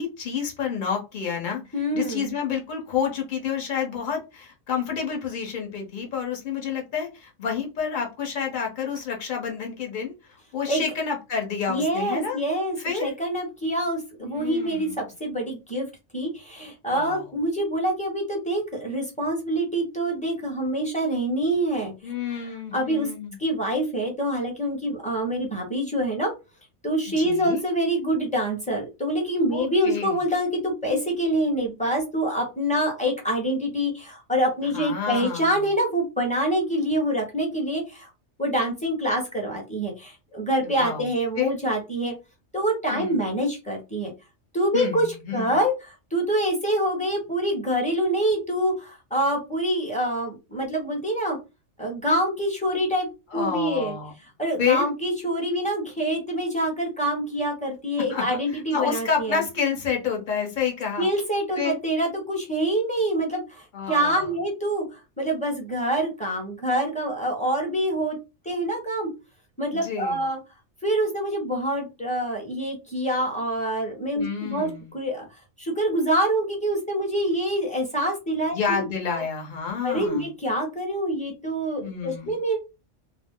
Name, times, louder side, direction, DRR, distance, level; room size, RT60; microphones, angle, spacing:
voice 1, 0.0-1.6 1.9-10.1 10.5-12.4 12.8-13.1 14.2-15.0 16.9-17.2 22.0-23.4 27.1-27.6 29.5-30.2 34.7-35.7 40.6-41.1 41.4-41.6 42.9-43.2 44.7-45.6 53.3-54.1 54.6-54.9 58.1-58.4 58.7-61.1 61.6-61.8 63.7-64.3 69.7-70.2 74.2-74.9 78.5-80.2 81.8-82.4, left 6 dB, 45° left, 1 dB, 0.9 m, -29 dB
voice 2, 1.7-2.3 10.7-10.8 11.7-15.9 16.1-21.9 22.7-23.1 23.4-26.3 26.8-38.1 38.4-42.1 42.5-44.1 44.5-45.1 45.3-51.4 51.8-53.1 53.3-53.9 54.4-59.4 61.0-68.2 68.4-69.1 69.6-70.4 70.8-75.3 75.6-78.9 79.8-82.6, right 1 dB, 5° left, 0 dB, 0.8 m, -26 dB
2.7 x 2.0 x 3.6 m, 0.27 s
omnidirectional pair, 1.3 m